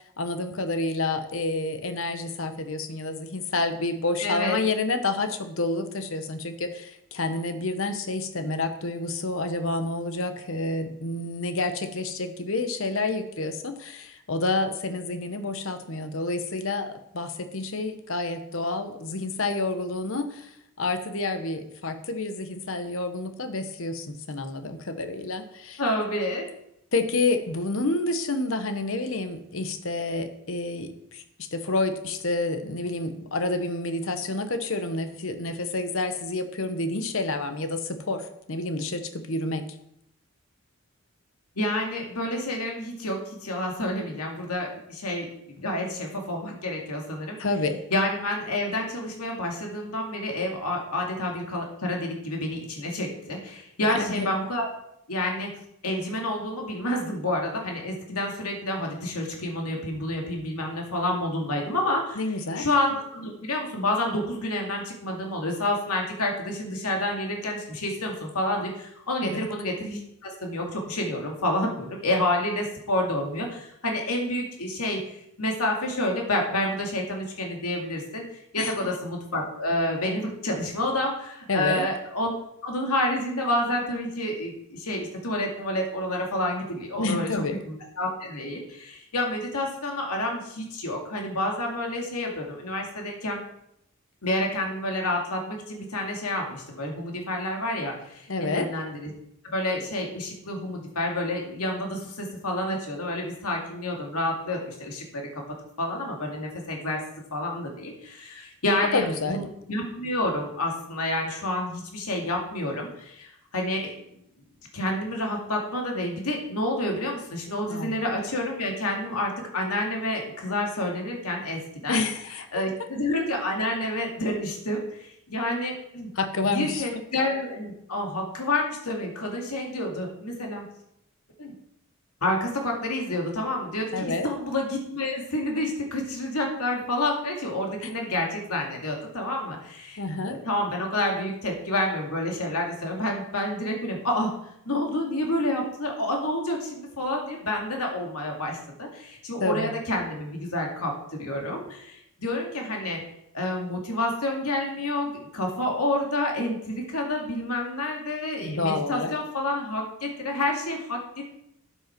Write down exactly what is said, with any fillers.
Anladığım kadarıyla, eee, enerji sarf ediyorsun ya da zihinsel bir boşalma Evet. yerine daha çok doluluk taşıyorsun. Çünkü kendine birden şey, işte, merak duygusu, acaba ne olacak, eee, ne gerçekleşecek gibi şeyler yüklüyorsun. O da senin zihnini boşaltmıyor. Dolayısıyla bahsettiğin şey gayet doğal. Zihinsel yorgunluğunu artı diğer bir farklı bir zihinsel yorgunlukla besliyorsun sen anladığım kadarıyla. Tabii. Peki, bunun dışında, hani, ne bileyim, işte, eee, işte, Freud, işte, ne bileyim, arada bir meditasyona kaçıyorum, nefi nefes egzersizi yapıyorum dediğin şeyler var mı? Ya da spor, ne bileyim, dışarı çıkıp yürümek. Yani, böyle şeylerim hiç yok, hiç yalan söylemeyeceğim. Burada şey, gayet şeffaf olmak gerekiyor sanırım. Tabii. Yani, ben evden çalışmaya başladığımdan beri ev a adeta bir ka kara delik gibi beni içine çekti. Yani, şey, ben bu kadar, yani, evcimen olduğumu bilmezdim bu arada. Hani, eskiden sürekli "Hadi dışarı çıkayım, onu yapayım, bunu yapayım." bilmem ne falan modundaydım ama Ne şu güzel. an nasılım biliyor musun? Bazen dokuz gün evden çıkmadığım oluyor. Sağ olsun erkek arkadaşım dışarıdan gelirken, işte, "Bir şey istiyor musun?" falan diyor. "Onu getir, bunu getir." Hiç çıkasım yok, çok üşeniyorum falan diyorum. E, hâliyle spor da olmuyor. Hani, en büyük, iii, şey, mesafe şöyle, Ber Bermuda Şeytan Üçgeni diyebilirsin. Yatak odası, mutfak, eee, benim çalışma odam. Evet. Eee, on onun haricinde bazen tabii ki, iii, şey, işte, tuvalet muvalet oralara falan gidiliyor. O da öyle çok yakın Tabii. mesafe değil. Ya, meditasyonla aram hiç yok. Hani, bazen böyle şey yapıyordum, üniversitedeyken bir ara kendimi böyle rahatlatmak için bir tane şey almıştım, böyle humidiferler var ya, eee, Evet. nemlendirici. Böyle şey, ışıklı humidifer, böyle yanında da su sesi falan açıyordum. Öyle bir sakinliyordum, rahatlıyordum, işte, ışıkları kapatıp falan ama böyle nefes egzersizi falan da değil. O da Yani, bunu güzel. yapmıyorum aslında, yani, şu an hiçbir şey yapmıyorum. Hani, kendimi rahatlatma da değil. Bir de ne oluyor biliyor musun? Şimdi o dizileri açıyorum ya, kendim artık anneanneme kızar söylenirken eskiden, eee, şimdi diyorum ki anneanneme dönüştüm. Yani, Hakkı bir varmış. A, hakkı varmış tabii. Kadın şey diyordu mesela, Arka Sokaklar'ı izliyordu, tamam mı? Diyordu ki, Evet. "İstanbul'a gitme, seni de, işte, kaçıracaklar." falan filan. Şimdi oradakileri gerçek zannediyordu, tamam mı? Hı hı. Tamam, ben o kadar büyük tepki vermiyorum, böyle şeyler de söylüyorum. Ben ben direkt böyleyim, "A! Ne oldu? Niye böyle yaptılar? A, ne olacak şimdi?" falan diye bende de olmaya başladı. Şimdi oraya da Tabii. kendimi bir güzel kaptırıyorum. Diyorum ki, hani, eee, motivasyon gelmiyor, kafa orada, entrikada, bilmem nerede, eee, Doğal olarak. meditasyon falan hak getire, her şey hak get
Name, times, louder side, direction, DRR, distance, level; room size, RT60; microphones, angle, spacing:
voice 1, 0.2-25.8 26.9-31.2 31.5-39.6 47.4-47.8 53.9-54.3 62.2-62.7 69.2-69.4 78.6-78.7 81.5-81.9 87.0-87.5 98.3-98.7 108.9-109.4 117.7-118.0 121.9-122.6 126.2-126.8 133.9-134.3 137.8-137.9 140.0-140.4 149.4-149.7 158.4-159.1, left 2 dB, 65° left, 9 dB, 1.0 m, -29 dB
voice 2, 4.2-4.6 25.8-26.4 41.6-47.4 47.9-54.7 55.1-55.5 55.8-62.2 62.6-82.3 82.6-87.3 87.7-93.4 94.2-99.1 99.4-105.4 105.8-107.0 107.3-113.9 114.7-122.0 122.5-126.1 126.5-130.7 131.4-131.5 132.2-144.3 144.7-153.0 153.3-161.2, left 1 dB, 90° left, 1 dB, 2.3 m, -29 dB
7.9 x 7.8 x 5.9 m, 0.78 s
head